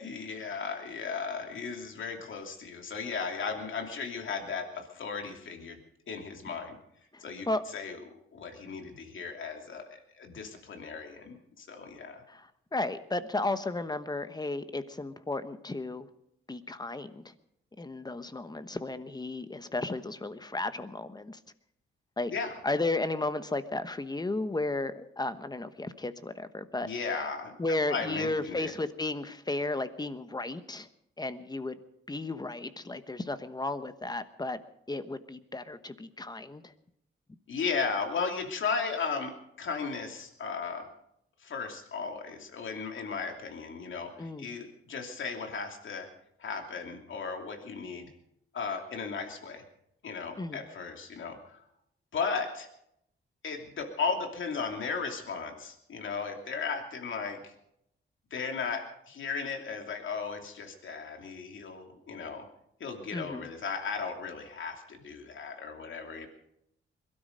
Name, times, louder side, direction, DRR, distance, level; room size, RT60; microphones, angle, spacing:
voice 1, 0.0-5.8 6.1-6.8 7.2-8.0 8.3-12.2 22.3-22.5 26.8-27.6 27.9-28.7 37.5-39.3 39.6-40.9 41.4-46.1 46.4-48.1 48.5-49.6 50.0-51.6 52.1-52.7 53.4-57.5 58.3-62.5 62.8-66.3, left 5 dB, 65° left, 4 dB, 2.8 m, -36 dB
voice 2, 7.1-7.6 12.3-16.1 16.5-17.3 17.8-21.4 22.2-22.3 22.6-26.9 27.6-30.9 31.2-31.8 32.1-34.6 34.9-36.7 44.2-44.5 50.4-50.6 63.1-63.5, left 2 dB, 20° left, 11 dB, 1.1 m, -34 dB
22.0 x 12.5 x 5.2 m, 0.77 s
cardioid pair, 95°, 21 cm